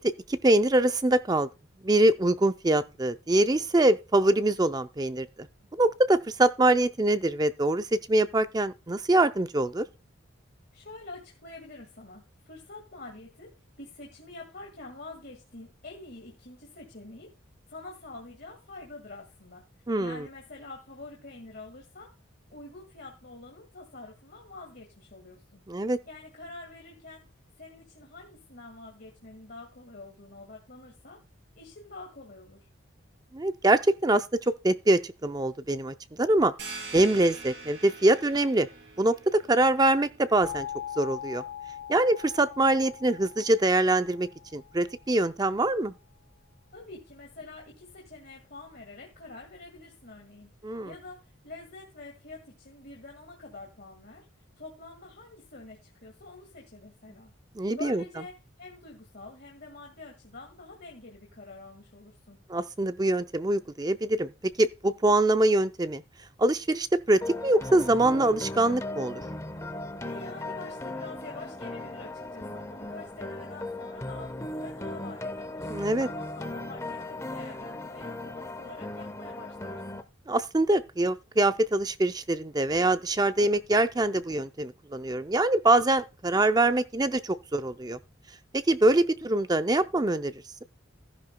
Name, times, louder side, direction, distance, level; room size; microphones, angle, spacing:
voice 1, 0.3-1.5 1.8-5.3 5.8-9.9 19.9-20.2 25.7-26.0 33.3-36.5 36.9-38.7 39.0-40.7 41.0-41.4 41.9-45.9 50.6-50.9 57.6-58.0 62.5-64.3 64.6-66.0 66.4-69.2 75.7-76.1 80.3-88.0 88.5-90.6, right 2 dB, 20° right, 0.4 m, -24 dB
voice 2, 10.7-17.3 17.7-19.6 20.0-22.1 22.5-25.6 26.1-27.2 27.6-31.2 31.6-32.7 46.7-54.3 54.6-57.3 57.8-62.4 70.0-75.7 75.9-80.0, left 3 dB, 50° left, 1.9 m, -46 dB
sound 1, 36.6-42.0, right 3 dB, 55° right, 6.3 m, -45 dB
sound 2, 40.4-45.2, left 10 dB, ahead, 4.7 m, -41 dB
sound 3, 67.2-80.0, left 2 dB, 15° left, 0.7 m, -37 dB
14.5 x 10.5 x 2.2 m
head